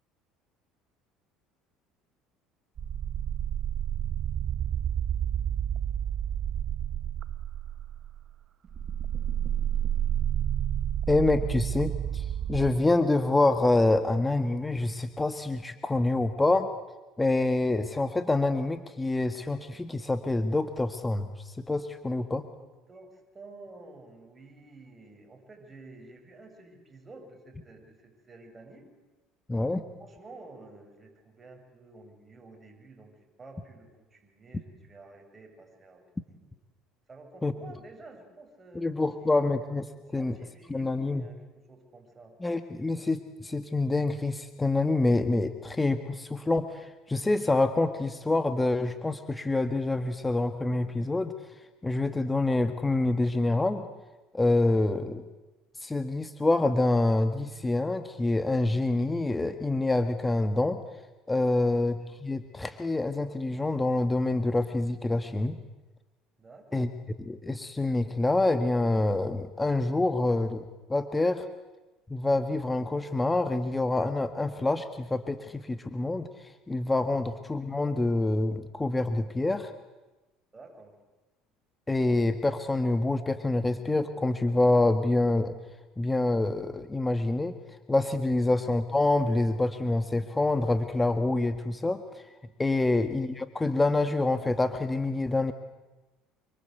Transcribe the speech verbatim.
Eh mec, tu sais, je viens de voir euh, un animé, je sais pas si tu connais ou pas, mais c'est en fait un animé qui est scientifique qui s'appelle Doctor Stone. Je sais pas si tu connais ou pas. Doctor Stone, oui. En fait, j'ai j'ai vu un seul épisode de cette, de cette série d'anime. Ouais. Franchement, euh, je l'ai trouvé un peu ennuyeux au début, donc j'ai pas pu le continuer. Je me suis arrêté et passé à autre chose. Ça raconte quoi déjà? Je pense euh, Et pourquoi, mec? Mais c'est un c'est un scientifique ou anime. bien quelque chose comme ça. Mais, mais c'est c'est une dinguerie, c'est un anime, mais, mais très époustouflant. Je sais, ça raconte l'histoire de. Je pense que tu as déjà vu ça dans le premier épisode, mais je vais te donner comme une idée générale. Euh, c'est l'histoire d'un lycéen qui est un génie, euh, inné avec un don, euh, qui est très intelligent dans le domaine de la physique et la chimie. Et, D'accord. et ce mec-là, eh bien, un jour, euh, la Terre va vivre un cauchemar. Il y aura un, un flash qui va pétrifier tout le monde. Il va rendre tout le monde euh, couvert de pierre. D'accord. Et personne ne bouge, personne ne respire, comme tu vas bien, bien euh, imaginer. La civilisation tombe, les bâtiments s'effondrent avec la rouille et tout ça. Et il n'y a que de la nageure, en fait, après des milliers d'années.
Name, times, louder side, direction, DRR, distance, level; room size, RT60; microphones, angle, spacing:
sound 1, 2.8-8.3 8.7-12.7, right 10 dB, 45° right, 1.4 m, -30 dB
voice 1, 11.1-16.7 17.2-22.5 29.5-29.8 37.4-37.5 38.7-40.3 40.7-41.3 42.4-51.3 51.8-53.9 54.3-55.2 55.8-60.8 61.3-65.6 66.7-66.9 67.2-71.4 72.1-79.7 81.9-85.5 86.0-87.6 87.9-92.2 92.6-95.5, left 2 dB, 15° left, 9 dB, 1.6 m, -26 dB
voice 2, 22.6-28.9 30.0-36.0 37.1-39.5 40.1-42.4 61.5-61.9 66.4-66.9 80.5-81.0, right 2 dB, 20° right, 3 dB, 7.3 m, -51 dB
26.5 x 25.0 x 8.1 m, 1.1 s
supercardioid pair, 95°, 0 cm